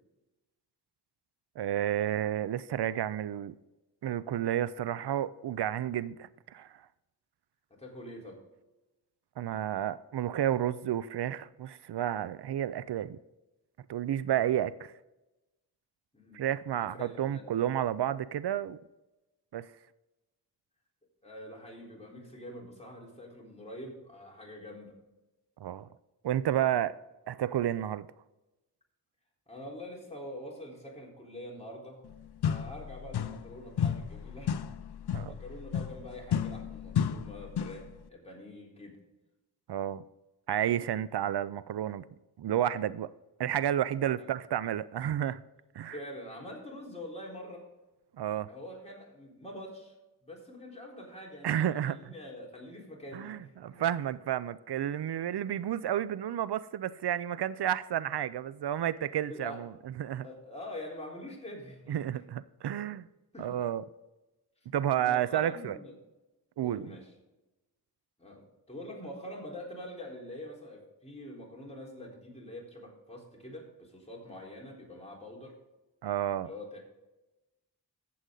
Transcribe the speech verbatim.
آه لسه راجع من من الكلية الصراحة وجعان جدا. هتاكل ايه طب؟ أنا ملوخية ورز وفراخ. بص بقى هي الأكلة دي، ما تقوليش بقى أي أكل. مم. فراخ مع فراخ أحطهم يعني كلهم على بعض كده بس. آه ده حقيقي بيبقى ميكس جامد بصراحه، انا لسه اكله من قريب، آه حاجه جامده. اه وانت بقى هتاكل ايه النهاردة؟ انا والله لسه واصل سكن الكليه النهارده، فهرجع بقى للمكرونه بتاعتي الجميله. اه. مكرونه بقى جنب اي حاجه، لحمه مفرومه، فراخ، بانيه كده. اه عايش انت على المكرونة لوحدك بقى، الحاجة الوحيدة اللي بتعرف تعملها. فعلا عملت رز والله مره. اه. هو كان ما بطش، بس ما كانش افضل حاجه يعني، فاهم؟ خليني خليني في مكاني. فاهمك فاهمك اللي اللي بيبوظ قوي بنقول ما بص، بس يعني ما كانش احسن حاجة، بس هو ما يتاكلش بتاع عموما. اه آه، يعني ما عملوش تاني. اه. طب هسألك سؤال. مؤخرا. قول قول. ماشي. آه. تقول لك مؤخرا بدأت بقى ألجأ للي هي مثلا في مكرونة نازلة جديد، اللي هي بتشبه فاست كده بصوصات معينة بيبقى معاها باودر. اللي اه. هو تا-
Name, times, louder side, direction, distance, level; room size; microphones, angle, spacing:
voice 1, 1.6-3.6 4.0-6.7 9.4-13.2 13.9-14.9 16.3-18.8 19.5-19.7 25.6-25.9 26.2-27.0 27.3-28.1 35.1-35.3 39.7-40.0 40.5-42.0 42.4-43.1 43.4-45.4 45.8-46.0 48.2-48.5 51.4-52.1 53.1-60.3 61.9-63.1 63.4-63.8 64.7-65.8 66.6-67.0 76.0-76.5, right 11 dB, 85° right, 0.5 m, -31 dB
voice 2, 7.8-8.4 16.1-16.4 16.8-17.5 21.2-25.0 26.7-26.8 29.5-32.0 32.4-34.7 35.2-39.0 44.2-44.3 45.9-47.7 48.5-49.9 50.2-53.8 59.3-59.6 60.2-62.2 63.3-63.7 64.9-65.9 66.6-67.1 68.2-75.6 76.4-76.8, left 1 dB, 15° left, 3.9 m, -45 dB
sound 1, 32.0-32.1 32.4-33.5 33.8-37.9, left 8 dB, 80° left, 0.6 m, -32 dB
14.5 x 7.9 x 3.8 m
wide cardioid pair, 75°, 39 cm